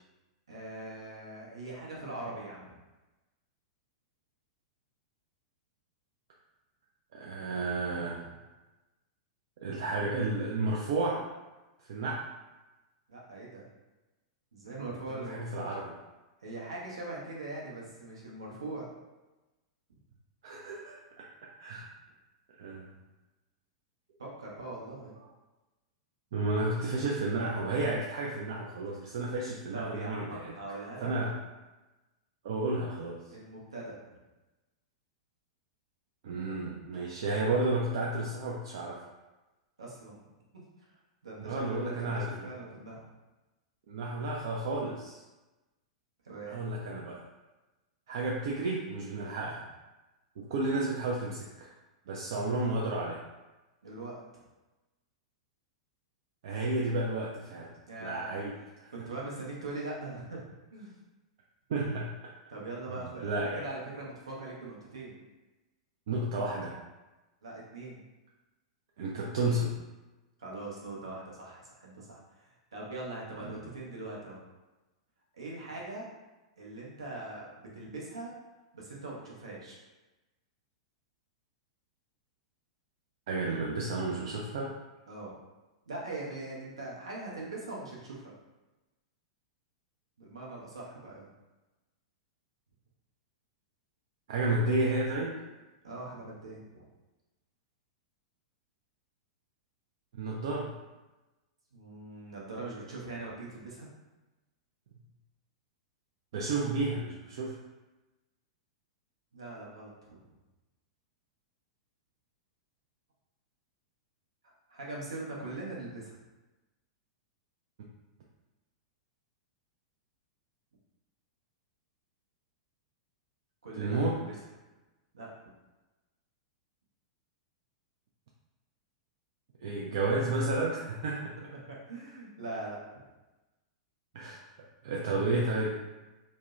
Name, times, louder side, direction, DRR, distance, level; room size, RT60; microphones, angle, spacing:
voice 1, 0.5-2.8 13.1-13.6 14.5-15.8 16.4-18.9 24.2-25.2 29.0-29.2 29.7-31.3 33.3-34.0 39.8-40.2 40.5-40.6 41.2-43.1 46.2-46.6 53.8-54.4 57.9-58.5 58.9-61.0 62.5-65.2 67.4-68.0 70.4-74.4 75.3-76.1 76.6-78.4 78.7-79.8 85.1-85.4 85.9-88.2 90.2-91.3 95.8-96.8 101.7-103.9 109.3-110.2 114.7-116.2 123.6-124.3 125.1-125.3 131.4-133.0, right 2 dB, 75° right, -4 dB, 0.7 m, -42 dB
voice 2, 7.1-8.3 9.6-11.3 11.9-12.3 15.1-16.0 20.4-21.0 21.6-21.9 22.6-22.9 26.3-30.5 31.0-31.4 32.4-33.2 36.2-39.0 41.4-42.5 43.9-45.2 46.5-47.2 48.1-49.7 50.4-51.7 52.1-53.2 56.4-57.7 58.0-58.6 61.7-62.1 63.2-63.7 66.1-66.8 69.0-69.7 73.4-73.6 83.3-84.7 94.3-95.4 100.2-100.7 106.3-107.6 123.7-124.2 129.6-131.3 134.1-134.4 134.8-135.8, right 2 dB, 60° right, -3 dB, 0.3 m, -32 dB
2.6 x 2.0 x 2.3 m, 1.1 s
figure-of-eight pair, 95°, 3 cm